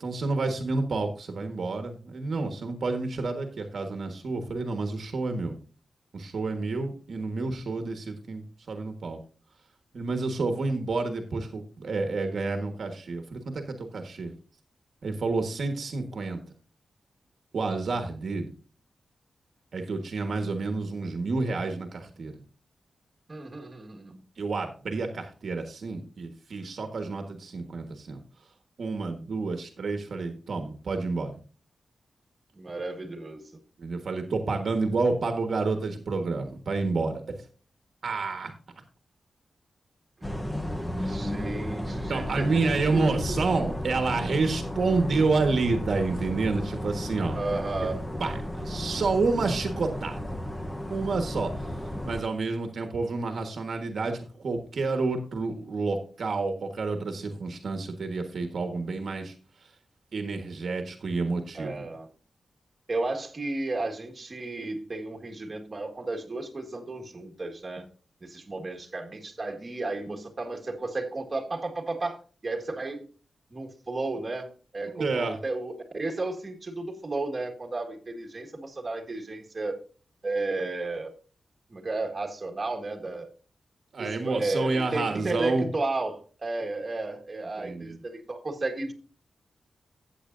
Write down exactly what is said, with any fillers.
Então você não vai subir no palco, você vai embora. Ele, não, você não pode me tirar daqui, a casa não é sua. Eu falei, não, mas o show é meu. O show é meu e no meu show eu decido quem sobe no palco. Ele, mas eu só vou embora depois que eu é, é, ganhar meu cachê. Eu falei, quanto é que é teu cachê? Ele falou, cento e cinquenta. O azar dele é que eu tinha mais ou menos uns mil reais na carteira. Eu abri a carteira assim e fiz só com as notas de cinquenta, assim, ó. Uma, duas, três, falei, toma, pode ir embora. Maravilhoso. Eu falei, tô pagando igual eu pago garota de programa, para ir embora. Ah! Gente, então, a minha emoção, ela respondeu ali, tá entendendo? Tipo assim, ó. Uh-huh. Pá, só uma chicotada. Uma só. Mas, ao mesmo tempo, houve uma racionalidade que qualquer outro local, qualquer outra circunstância, eu teria feito algo bem mais energético e emotivo. É, eu acho que a gente tem um rendimento maior quando as duas coisas andam juntas, né? Nesses momentos que a mente está ali, a emoção está, mas você consegue controlar, pá, pá, pá, pá, pá, e aí você vai num flow, né? É, é. O, esse é o sentido do flow, né? Quando a inteligência emocional, a inteligência... É, racional, né? Da, a isso, emoção é, e a razão. Intelectual. É, é, é, a inteligência intelectual consegue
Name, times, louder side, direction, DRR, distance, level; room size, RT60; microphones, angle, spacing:
voice 1, 0.0-5.5 6.1-9.2 9.9-14.3 15.0-16.4 17.5-18.5 19.7-22.3 24.4-28.2 28.8-31.4 33.8-37.4 38.0-38.5 41.0-41.2 42.1-47.9 48.2-50.3 50.9-51.7 52.0-59.3 60.1-61.9 74.9-75.4 83.9-85.7 87.6-88.0, right 3 dB, 60° right, 5 dB, 1.4 m, -29 dB
voice 2, 23.3-24.2 32.5-33.5 41.1-42.7 42.9-43.4 47.3-48.0 61.5-62.1 62.9-67.8 68.2-73.0 73.5-79.8 80.2-81.1 81.7-83.3 84.0-88.9, right 2 dB, 25° right, 2 dB, 1.6 m, -33 dB
sound 1, 40.2-52.2, left 1 dB, 10° left, 0.9 m, -33 dB
14.0 x 8.3 x 2.6 m, 0.37 s
wide cardioid pair, 160°, 0 cm